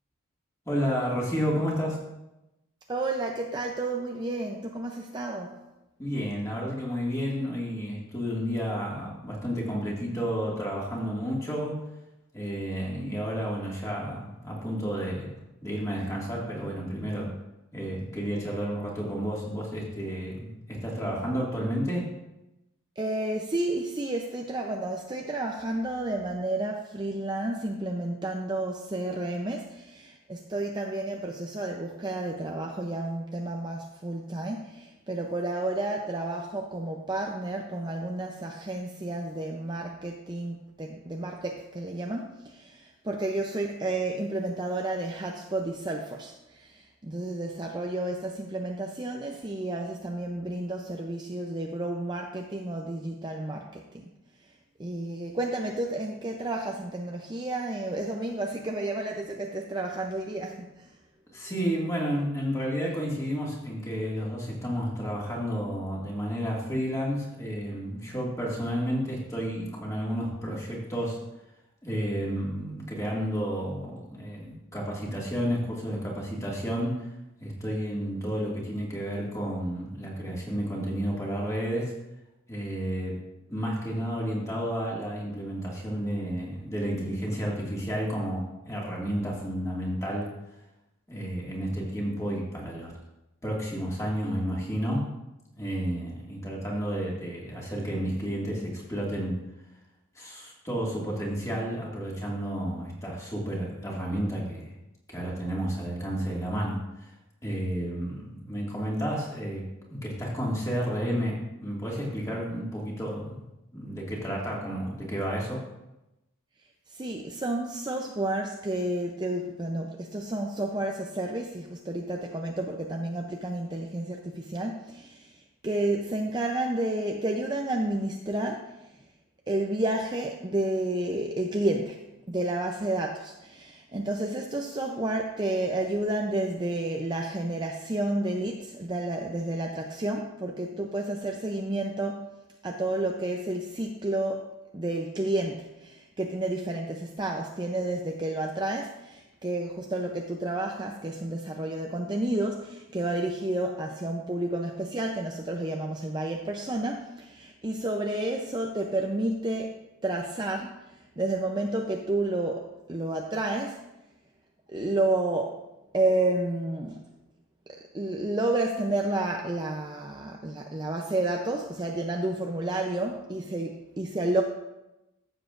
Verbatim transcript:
Hola Rocío, ¿cómo estás? Hola, ¿qué tal? Todo muy bien. ¿Tú cómo has estado? Bien, la verdad que muy bien. Hoy estuve un día bastante completito trabajando mucho eh, y ahora bueno ya a punto de, de irme a descansar, pero bueno, primero eh, quería charlar un rato con vos. ¿Vos este, estás trabajando actualmente? Eh, sí, sí, estoy, tra- bueno, estoy trabajando de manera freelance implementando C R Ms. Estoy también en proceso de búsqueda de trabajo, ya un tema más full time, pero por ahora trabajo como partner con algunas agencias de marketing, de, de MarTech que le llaman, porque yo soy eh, implementadora de HubSpot y Salesforce. Entonces desarrollo estas implementaciones y a veces también brindo servicios de growth marketing o digital marketing. Y cuéntame tú, ¿en qué trabajas? ¿En tecnología? Eh, Es domingo, así que me llama la atención que estés trabajando hoy día. Sí, bueno, en, en realidad coincidimos en que los dos estamos trabajando de manera freelance. Eh, yo personalmente estoy con algunos proyectos eh, creando eh, capacitaciones, cursos de capacitación. Estoy en todo lo que tiene que ver con la creación de contenido para redes, eh, más que nada orientado a la implementación de de la inteligencia artificial como herramienta fundamental eh, en este tiempo y para los próximos años, me imagino, eh, y tratando de, de hacer que mis clientes exploten s- todo su potencial aprovechando esta súper herramienta que, que ahora tenemos al alcance de la mano. Eh, Me comentás eh, que estás con C R M. ¿Me puedes explicar un poquito de qué trata, cómo- de qué va eso? Sí, son softwares que, te- bueno, estos son software as a service y justo ahorita te comento porque también aplican inteligencia artificial, que se encargan de, te ayudan a administrar el viaje del cliente, de la base de datos. Entonces, estos software te ayudan desde la generación de leads, de la- desde la atracción, porque tú puedes hacer seguimiento a todo lo que es el ciclo del cliente, que tiene diferentes estados. Tiene desde que lo atraes, que justo lo que tú trabajas, que es un desarrollo de contenidos, que va dirigido hacia un público en especial, que nosotros le llamamos el buyer persona, y sobre eso te permite trazar desde el momento que tú lo, lo atraes, lo eh, logras tener la, la, la, la, base de datos, o sea, llenando un formulario y se, y se aloja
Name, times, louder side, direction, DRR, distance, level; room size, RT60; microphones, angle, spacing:
voice 1, 0.7-2.0 6.0-11.8 12.3-15.3 15.6-17.3 17.7-22.1 61.3-71.2 71.8-77.1 77.4-81.9 82.5-83.2 83.5-90.3 91.1-92.9 93.4-95.1 95.6-99.4 100.2-104.7 105.1-107.1 107.4-109.7 109.9-115.6, equal, 15° left, -4 dB, 2.0 m, -31 dB
voice 2, 2.9-5.6 23.0-53.8 54.8-60.9 116.9-128.7 129.5-132.0 132.3-142.3 142.6-144.5 144.7-159.8 160.0-163.8 164.7-165.6 165.9-167.0 167.9-174.4, right 2 dB, 20° right, 1 dB, 0.5 m, -31 dB
14.5 x 7.2 x 2.5 m, 0.95 s
head